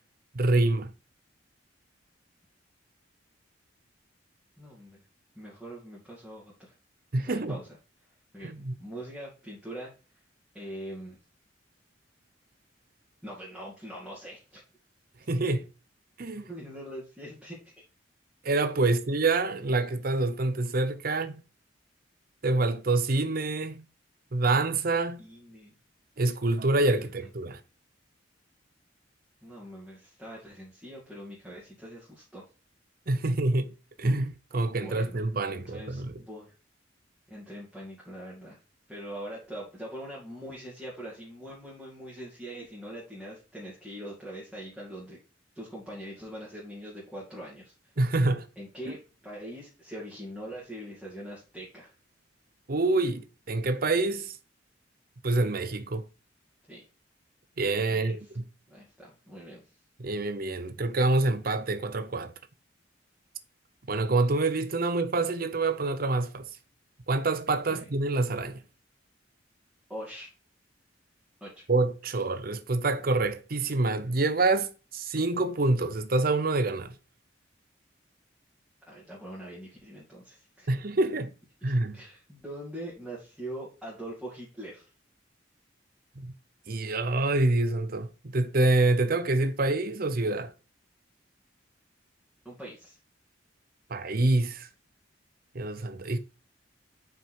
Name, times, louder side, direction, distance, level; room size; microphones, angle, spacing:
voice 1, 0.3-0.9 7.1-7.6 8.4-8.8 15.3-15.7 16.2-16.4 18.4-21.4 22.4-23.8 24.3-25.2 26.2-27.6 33.1-33.7 34.0-36.1 48.0-48.4 48.9-49.0 52.7-54.3 55.2-56.1 57.6-58.5 60.0-62.3 63.9-66.4 67.1-68.6 71.7-76.9 80.7-81.3 81.6-82.0 86.2-86.3 86.7-90.5 93.9-94.7 95.5-96.2, right 2 dB, 50° right, 0.8 m, -26 dB
voice 2, 4.6-5.0 5.3-6.7 7.2-7.7 8.3-8.5 8.8-9.9 10.5-11.2 13.2-14.6 16.5-17.7 21.1-21.3 25.2-25.8 29.4-32.4 34.6-35.2 35.5-36.5 37.3-38.6 38.9-45.2 45.5-47.9 48.6-49.0 49.2-51.9 56.7-56.8 57.9-58.2 58.7-59.6 67.7-67.9 69.9-70.3 71.4-71.6 78.9-80.7 81.7-84.9 92.4-93.0, right 1 dB, 5° right, 2.5 m, -42 dB
6.2 x 5.3 x 4.4 m
head